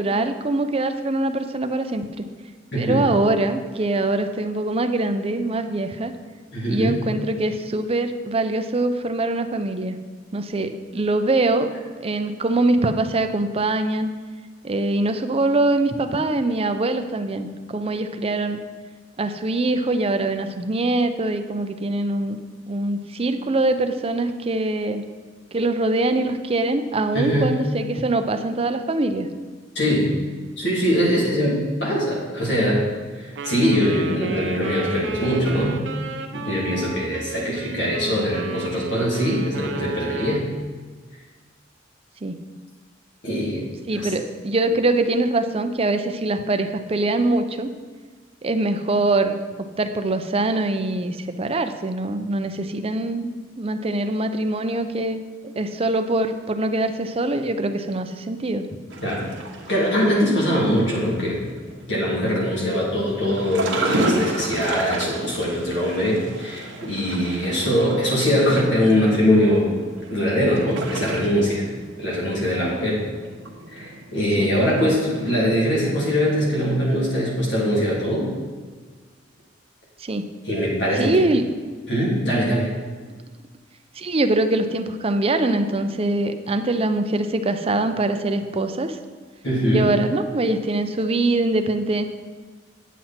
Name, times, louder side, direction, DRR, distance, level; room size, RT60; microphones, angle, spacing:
voice 1, 0.0-2.2 2.8-6.1 6.7-10.0 10.3-11.7 12.0-14.1 14.6-18.6 19.2-22.4 22.7-25.0 25.5-29.3 42.2-42.4 43.9-47.7 48.4-49.4 49.8-58.7 72.3-72.4 74.4-74.5 80.0-80.2 81.0-81.5 84.0-89.0 89.7-92.1, right 2 dB, 30° right, 8 dB, 0.6 m, -23 dB
voice 2, 2.7-3.0 6.5-7.0 27.1-27.6 29.7-30.1 30.6-32.8 33.2-35.8 36.3-40.5 43.2-43.6 43.9-44.1 59.0-59.2 59.7-61.4 61.9-69.8 70.1-71.6 72.0-73.0 73.7-78.3 80.4-81.2 81.9-82.7 89.4-89.9, equal, 65° left, -5 dB, 3.1 m, -22 dB
Wind instrument woodwind instrument, 33.4-40.5, right 4 dB, 70° right, 0.7 m, -34 dB
sound 1, 58.9-75.3, right 2 dB, 85° right, 1.2 m, -33 dB
9.3 x 7.6 x 4.3 m, 1.5 s
head